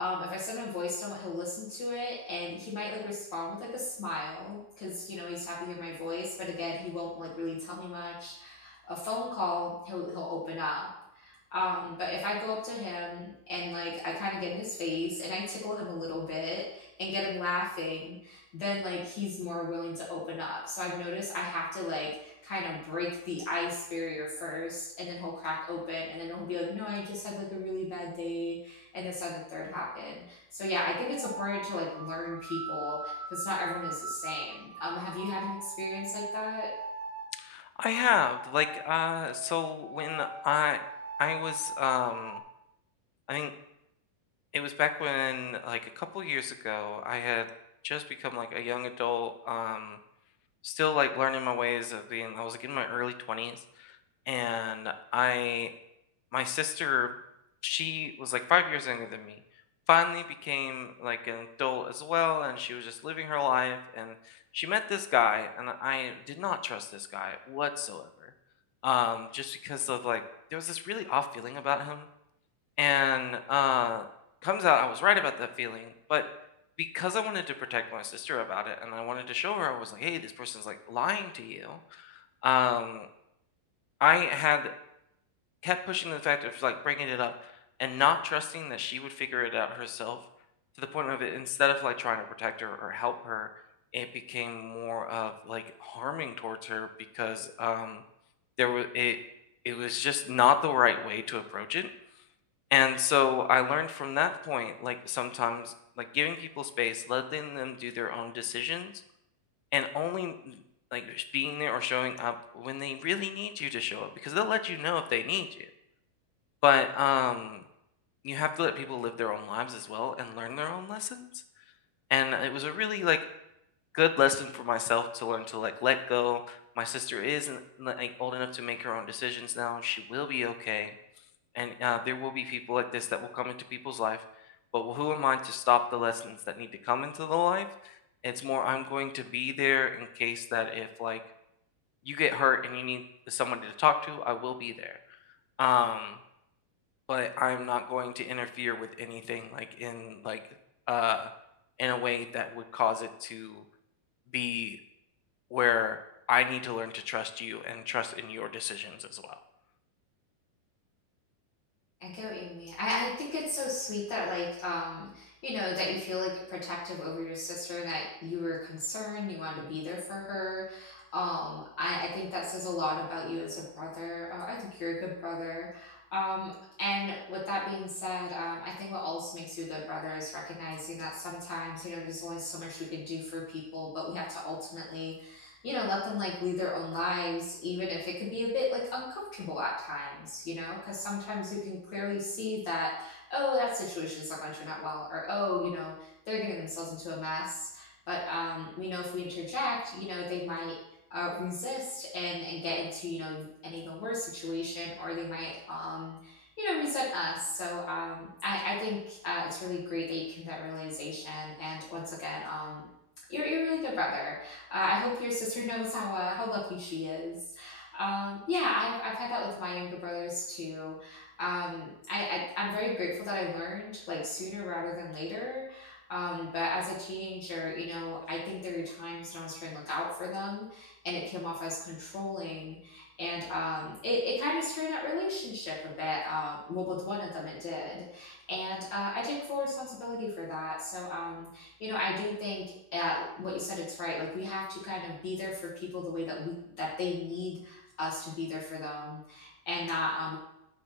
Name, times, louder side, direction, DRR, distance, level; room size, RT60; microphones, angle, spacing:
voice 1, 0.0-10.9 11.1-36.7 162.0-176.5 176.8-200.7 201.1-212.9 213.3-242.6 242.9-250.4, left 3 dB, 55° left, -6 dB, 2.4 m, -35 dB
sound 1, 31.0-37.3 37.9-42.4, right 3 dB, 80° right, 1.8 m, -40 dB
voice 2, 37.4-40.8 41.2-42.4 43.3-43.5 44.5-47.5 47.8-50.0 50.6-54.0 54.3-55.7 56.3-57.2 57.6-59.4 59.9-68.3 68.8-70.2 70.5-72.1 72.8-74.1 74.4-76.2 76.8-83.1 84.0-84.7 85.6-90.2 90.8-93.5 93.9-96.9 97.1-98.0 98.6-99.2 99.7-101.9 102.7-108.9 109.7-110.6 110.9-115.7 116.6-117.6 118.2-121.3 122.1-123.2 123.9-130.9 131.6-134.2 134.7-138.0 138.2-141.2 142.1-145.0 145.6-146.2 147.1-150.4 150.9-151.3 151.8-153.6 154.3-154.8 155.5-156.0 156.3-159.4, left 11 dB, 80° left, 11 dB, 2.0 m, -30 dB
9.4 x 3.3 x 5.8 m, 0.80 s
omnidirectional pair, 4.2 m